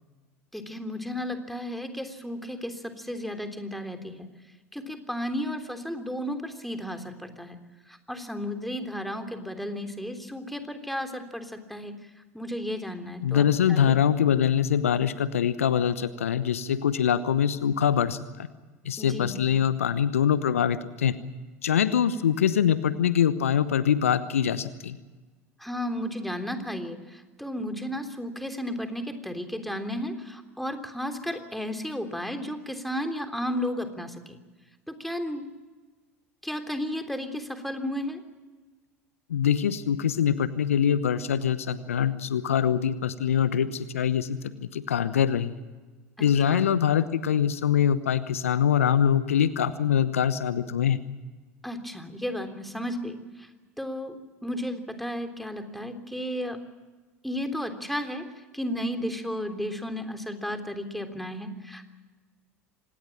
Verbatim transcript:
देखिए, मुझे ना लगता है कि सूखे की सबसे ज़्यादा चिंता रहती है, क्योंकि पानी और फसल दोनों पर सीधा असर पड़ता है। और समुद्री धाराओं के बदलने से सूखे पर क्या असर पड़ सकता है? मुझे ये जानना है, तो आप दरअसल बताइए। धाराओं के बदलने से बारिश का तरीका बदल सकता है, जिससे कुछ इलाकों में सूखा बढ़ सकता है। इससे जी। फसलें और पानी दोनों प्रभावित होते हैं। चाहे तो सूखे से निपटने के उपायों पर भी बात की जा सकती है। हाँ, मुझे जानना था ये। तो मुझे ना सूखे से निपटने के तरीके जानने हैं, और ख़ासकर ऐसे उपाय जो किसान या आम लोग अपना सकें। तो क्या क्या कहीं ये तरीके सफल हुए हैं? देखिए, सूखे से निपटने के लिए वर्षा जल संग्रहण, सूखा रोधी फसलें और ड्रिप सिंचाई जैसी तकनीकें कारगर रही हैं। अच्छा। इसराइल और भारत के कई हिस्सों में ये उपाय किसानों और आम लोगों के लिए काफ़ी मददगार साबित हुए हैं। अच्छा, ये बात मैं समझ गई। तो मुझे पता है, क्या लगता है कि ये तो अच्छा है कि नई देशों देशों ने असरदार तरीके अपनाए हैं।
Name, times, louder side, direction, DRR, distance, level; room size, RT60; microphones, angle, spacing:
voice 1, 0.5-4.3 4.7-7.6 7.9-11.9 12.3-14.0 19.0-19.4 25.6-34.4 34.9-35.4 36.4-38.2 46.5-46.7 51.6-53.5 53.8-56.6 57.2-58.3 58.5-61.9, equal, ahead, 6 dB, 3.4 m, -33 dB
voice 2, 13.2-18.5 18.8-21.1 21.6-25.0 39.3-45.6 46.2-51.0, left 8 dB, 80° left, 15 dB, 1.0 m, -24 dB
26.0 x 20.0 x 7.2 m, 1.3 s
figure-of-eight pair, 70°, 7 cm